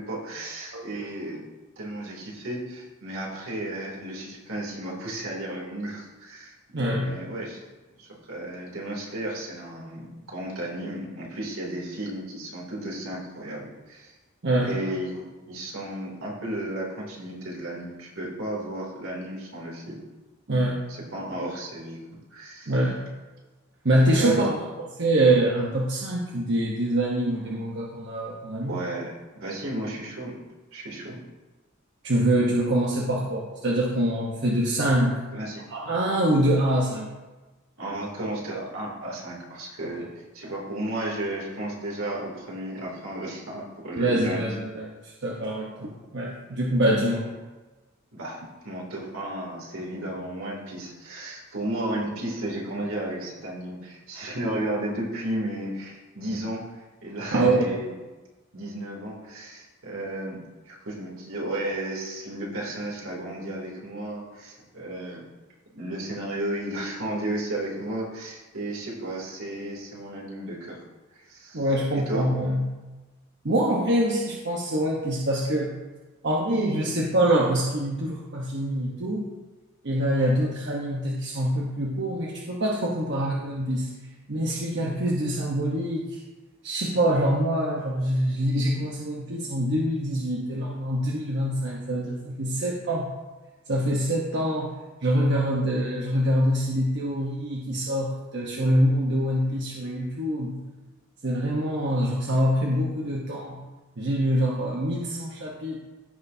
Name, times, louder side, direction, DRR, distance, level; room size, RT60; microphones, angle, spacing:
voice 1, 0.0-1.4 1.8-6.5 7.0-7.6 7.9-14.1 14.6-15.2 15.5-20.0 20.9-22.0 22.3-22.7 24.1-24.5 28.7-30.3 30.7-31.2 35.3-35.6 37.8-44.5 48.1-56.6 57.0-57.9 58.5-60.4 60.7-65.2 65.7-70.8 71.1-71.6 72.1-72.3, right 1 dB, 85° right, -3 dB, 2.9 m, -33 dB
voice 2, 6.7-7.1 14.4-14.7 20.5-20.8 22.7-23.0 23.8-24.7 25.0-28.8 32.0-35.2 35.7-37.1 44.0-47.3 57.3-57.8 71.5-72.7 73.4-75.8 76.2-79.3 79.8-83.9 84.3-86.2 86.6-93.1 93.7-94.7 95.0-100.6 101.2-103.6 104.0-105.8, right 1 dB, 60° right, -3 dB, 1.1 m, -25 dB
15.5 x 6.4 x 2.8 m, 1.2 s
head